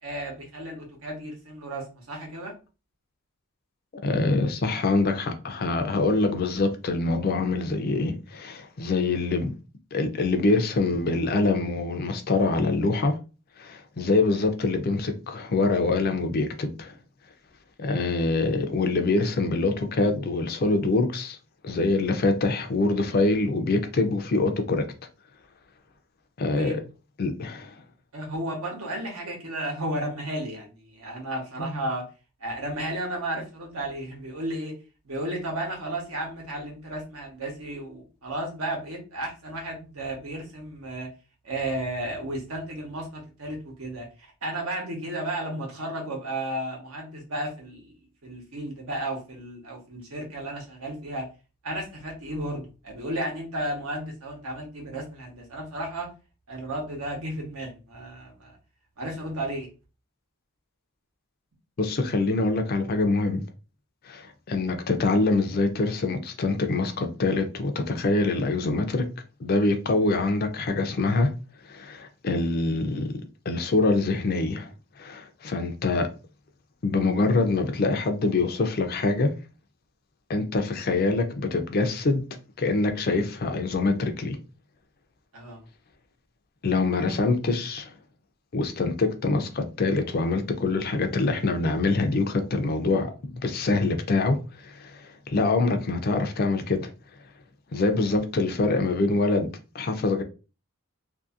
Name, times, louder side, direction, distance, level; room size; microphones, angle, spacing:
voice 1, 0.0-2.5 26.5-26.8 28.1-32.0 32.4-34.7 35.0-41.1 41.4-47.9 48.2-51.3 51.6-56.1 56.5-58.6 59.0-59.7 85.3-85.6, right 1 dB, 70° right, 1.0 m, -33 dB
voice 2, 4.0-9.5 9.9-13.2 13.6-17.0 17.8-21.4 21.6-24.9 26.4-26.8 27.2-27.8 31.6-31.8 61.8-63.4 64.0-69.1 69.4-71.4 71.6-73.1 73.5-74.7 75.0-76.1 76.8-79.3 80.3-82.2 82.6-84.4 86.6-87.9 88.5-96.9 97.7-100.2, left 3 dB, 45° left, 0.4 m, -25 dB
2.6 x 2.6 x 2.4 m
head